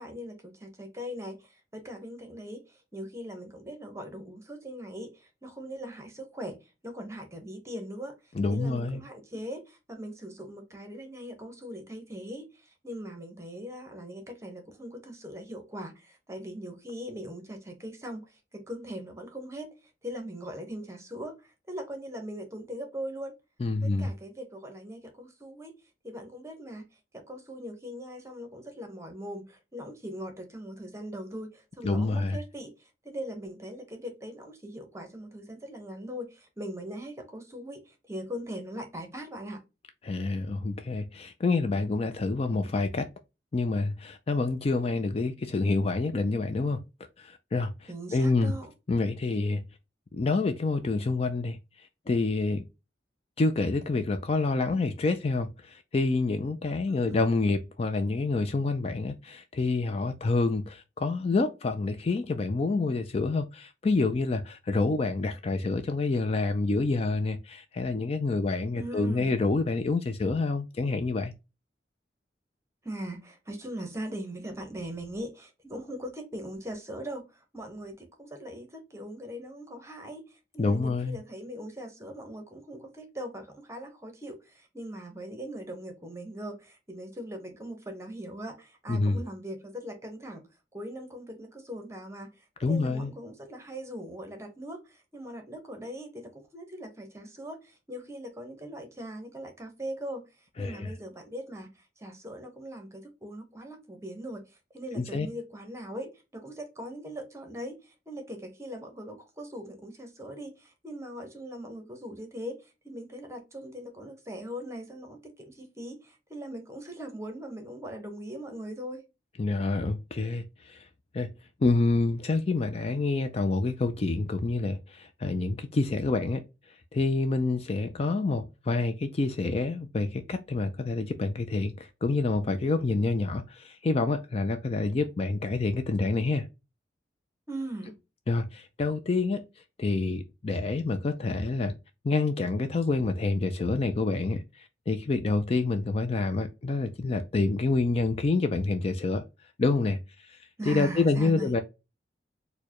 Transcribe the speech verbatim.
lại như là, kiểu, trà trái cây này. Với cả bên cạnh đấy, nhiều khi là mình cũng biết là gọi đồ uống sốt trên ngày ấy, nó không những là hại sức khỏe, nó còn hại cả ví tiền nữa. Nên Đúng là mình cũng rồi. hạn chế và mình sử dụng một cái đấy là nhai kẹo cao su để thay thế ấy. Nhưng mà mình thấy á là những cái cách này nó cũng không có thật sự là hiệu quả. Tại vì nhiều khi ấy mình uống trà trái cây xong, cái cơn thèm nó vẫn không hết, thế là mình gọi lại thêm trà sữa, thế là coi như là mình lại tốn tiền gấp đôi luôn. Với cả Ừm. cái việc mà, gọi là, nhai kẹo cao su ấy, thì bạn cũng biết mà, kẹo cao su nhiều khi nhai xong nó cũng rất là mỏi mồm, nó cũng chỉ ngọt được trong một thời gian đầu thôi, xong nó Đúng cũng mất rồi. hết vị. Thế nên là mình thấy là cái việc đấy nó cũng chỉ hiệu quả trong một thời gian rất là ngắn thôi. Mình mà nhai hết kẹo cao su ấy, thì cái cơn thèm nó lại tái phát bạn ạ. À, ô kê. Có nghĩa là bạn cũng đã thử qua một vài cách, nhưng mà nó vẫn chưa mang được cái cái sự hiệu quả nhất định cho bạn, đúng hông? Rồi, Chính xác ừm, đó. vậy thì nói về cái môi trường xung quanh đi, thì chưa kể đến cái việc là có lo lắng hay stress hay hông, thì những cái người đồng nghiệp hoặc là những cái người xung quanh bạn á, thì họ thường có góp phần để khiến cho bạn muốn mua trà sữa hông? Ví dụ như là rủ bạn đặt trà sữa trong cái giờ làm giữa giờ nè, hay là những cái người bạn mà thường hay Ừm. rủ bạn đi uống trà sữa hông? Chẳng hạn như vậy. À, nói chung là gia đình với cả bạn bè mình ấy, thì cũng không có thích mình uống trà sữa đâu. Mọi người thì cũng rất là ý thức, kiểu, uống cái đấy nó cũng có hại ấy, nên là Đúng nhiều khi rồi. là thấy mình uống trà sữa mọi người cũng không có thích đâu và cũng khá là khó chịu. Nhưng mà với những cái người đồng nghiệp của mình cơ, thì nói chung là mình có một phần nào hiểu á, ai cũng Ừm. làm việc nó rất là căng thẳng, cuối năm công việc nó cứ dồn vào mà. Thế Đúng nên là mọi rồi. người cũng rất là hay rủ, gọi là, đặt nước, nhưng mà đặt nước ở đây ấy thì nó cũng không nhất thiết là phải trà sữa, nhiều khi là có những cái loại trà, những cái loại cà phê cơ. Nhưng mà bây À. giờ bạn biết mà, trà sữa nó cũng làm cái thức uống nó quá là phổ biến rồi, thế nên là Chính gần xác. như cái quán nào ấy, nó cũng sẽ có những cái lựa chọn đấy. Nên là kể cả khi là mọi người cũng không có rủ mình uống trà sữa đi, nhưng mà gọi chung là mọi người có rủ như thế, thì mình thấy là đặt chung thì nó cũng được rẻ hơn này, xong nó cũng tiết kiệm chi phí, thế là mình cũng rất là muốn và mình cũng, gọi là, đồng ý với mọi người thôi. Rồi, ô kê. Ê, ừm, sau khi mà đã nghe toàn bộ cái câu chuyện cũng như là, à, những cái chia sẻ của bạn á, thì mình sẽ có một vài cái chia sẻ về cái cách để mà có thể là giúp bạn cải thiện, cũng như là một vài cái góc nhìn nho nhỏ, hy vọng á là nó có thể giúp bạn cải thiện cái tình trạng này ha. Ừm. Rồi, đầu tiên á, thì để mà có thể là ngăn chặn cái thói quen mà thèm trà sữa này của bạn á, thì cái việc đầu tiên mình cần phải làm á, đó là chính là tìm cái nguyên nhân khiến cho bạn thèm trà sữa, đúng hông nè? Thì đầu tiên À, là ra như là vậy. bạn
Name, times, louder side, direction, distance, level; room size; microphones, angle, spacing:
voice 1, 0.0-6.6 6.8-8.2 8.5-19.7 20.0-23.3 23.8-25.7 26.0-26.9 27.1-39.6 47.9-48.7 56.9-57.3 68.8-69.3 72.8-90.5 90.7-92.3 92.6-100.2 100.6-119.0 137.5-137.9 150.6-151.5, equal, 15° right, 0.9 m, -40 dB
voice 2, 8.3-9.0 23.6-24.1 31.8-32.4 40.0-43.1 43.5-46.8 47.2-48.5 48.9-49.6 50.1-52.6 53.4-71.3 80.6-81.2 88.9-89.2 92.6-93.1 100.6-100.9 104.9-105.3 119.4-120.9 121.1-121.3 121.6-126.4 126.7-136.5 138.3-139.4 139.8-141.7 142.0-149.2 149.6-150.4 150.7-151.6, left 3 dB, 35° left, 0.4 m, -27 dB
4.4 x 2.2 x 2.9 m
head